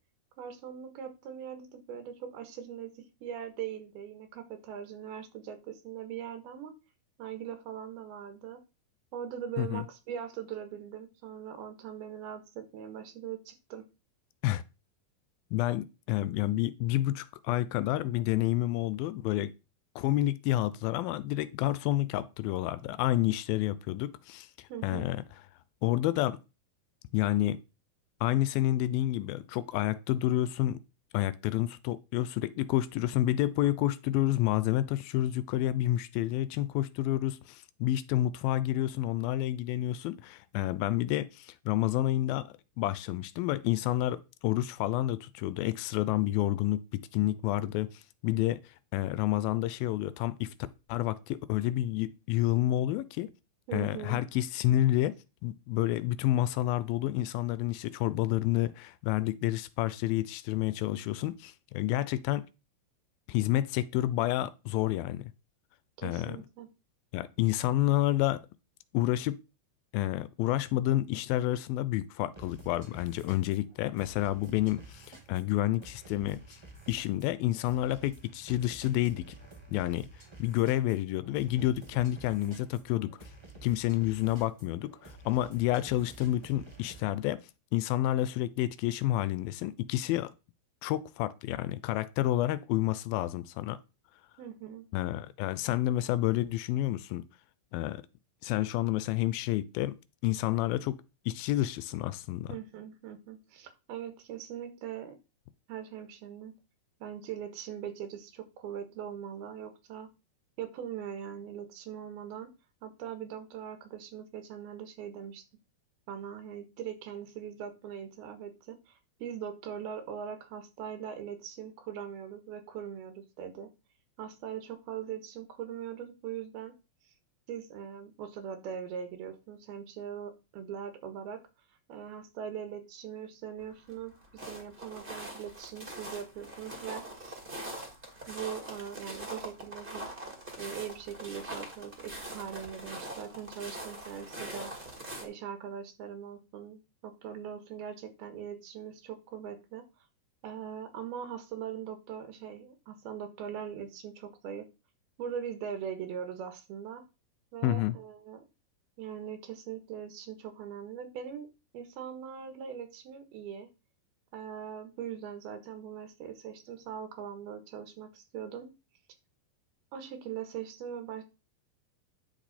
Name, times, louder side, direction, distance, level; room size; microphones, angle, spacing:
voice 1, 0.4-6.7 7.2-8.6 9.1-13.9 24.7-25.1 53.7-54.2 66.0-66.7 94.4-94.9 102.5-105.2 105.7-106.5 107.0-110.1 110.6-112.5 112.8-115.4 116.1-123.7 124.2-126.7 127.5-131.4 131.9-137.4 138.3-140.1 140.6-144.8 145.2-149.8 150.4-154.7 155.2-157.0 157.5-158.4 159.0-161.5 161.7-163.7 164.3-168.7 169.9-171.2, right 8 dB, 90° right, 3.4 m, -41 dB
voice 2, 15.5-19.5 20.0-24.5 24.8-25.2 25.8-26.4 27.1-27.6 28.2-30.8 31.1-42.5 42.8-48.6 48.9-50.5 50.9-53.3 53.7-55.2 55.4-62.5 63.3-65.3 66.0-66.4 67.1-68.4 68.9-69.4 69.9-76.6 76.9-79.4 79.7-80.1 80.4-83.1 83.6-87.4 87.7-90.3 90.8-93.8 94.9-97.2 97.7-98.0 98.4-100.0 100.2-101.0 101.3-102.6 157.6-158.0, left 14 dB, 80° left, 2.3 m, -29 dB
sound 1, 72.3-87.1, right 2 dB, 45° right, 0.3 m, -51 dB
sound 2, 133.6-145.2, right 1 dB, 20° right, 1.6 m, -43 dB
10.0 x 6.1 x 4.2 m
omnidirectional pair, 4.3 m